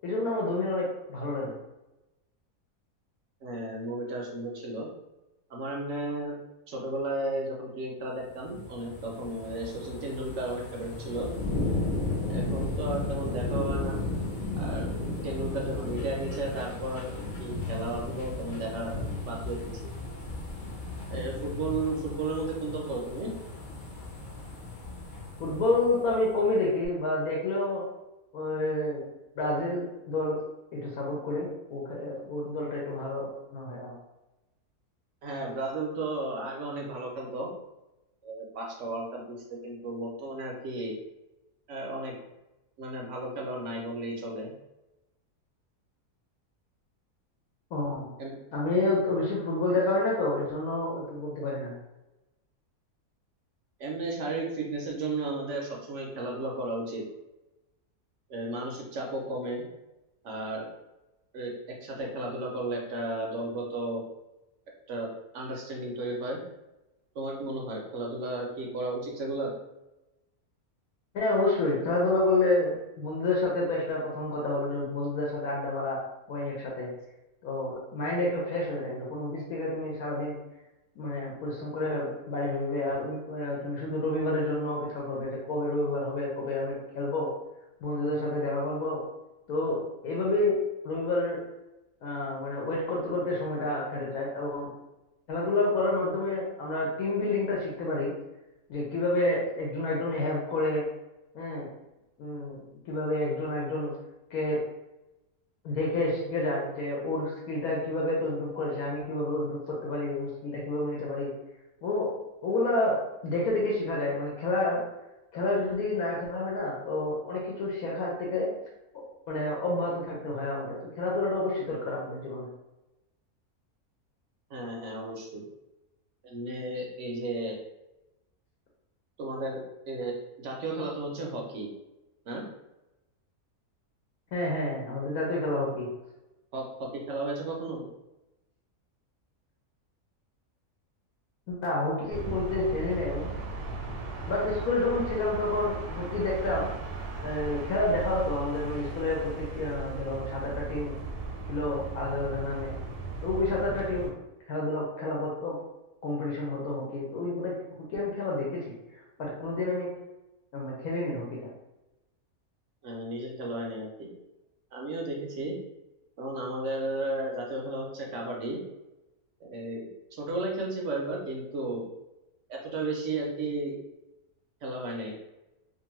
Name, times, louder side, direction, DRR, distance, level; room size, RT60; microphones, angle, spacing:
voice 1, 0.0-1.5 25.4-27.8 28.3-29.0 29.3-30.4 30.7-34.0 47.7-48.1 48.5-51.7 71.1-76.0 76.3-76.9 77.4-80.4 81.0-87.3 87.8-89.0 89.5-90.6 90.8-91.4 92.0-94.7 95.3-98.1 98.7-100.8 101.3-101.7 102.2-103.9 104.3-104.6 105.6-111.3 111.8-112.1 112.4-113.0 113.2-114.8 115.3-118.5 119.3-122.5 134.3-135.9 141.5-143.3 144.3-146.7 147.2-151.0 151.5-152.7 153.2-154.1 154.5-155.6 156.0-157.6 157.9-158.7 159.2-159.9 160.5-161.5, left 2 dB, 75° left, -3 dB, 1.1 m, -29 dB
voice 2, 3.4-4.9 5.5-6.4 6.7-11.3 12.3-14.0 14.6-19.6 21.1-23.3 35.2-37.5 38.2-40.9 41.7-42.1 42.8-44.5 48.2-48.3 53.8-57.0 58.3-59.6 60.2-60.7 61.3-64.0 64.9-65.1 65.3-66.4 67.1-69.5 124.5-125.4 126.2-127.6 129.2-131.7 132.3-132.4 136.5-137.8 162.8-164.1 164.7-165.6 166.2-168.6 169.4-171.9 172.5-173.8 174.6-175.1, right 2 dB, 65° right, 0 dB, 0.8 m, -34 dB
sound 1, 8.3-26.4 26.8-26.9, left 2 dB, 55° left, 0.9 m, -35 dB
Car Pass City ambience night, 142.1-154.1, right 3 dB, 85° right, 1.1 m, -37 dB
2.6 x 2.5 x 2.9 m, 0.96 s
omnidirectional pair, 1.6 m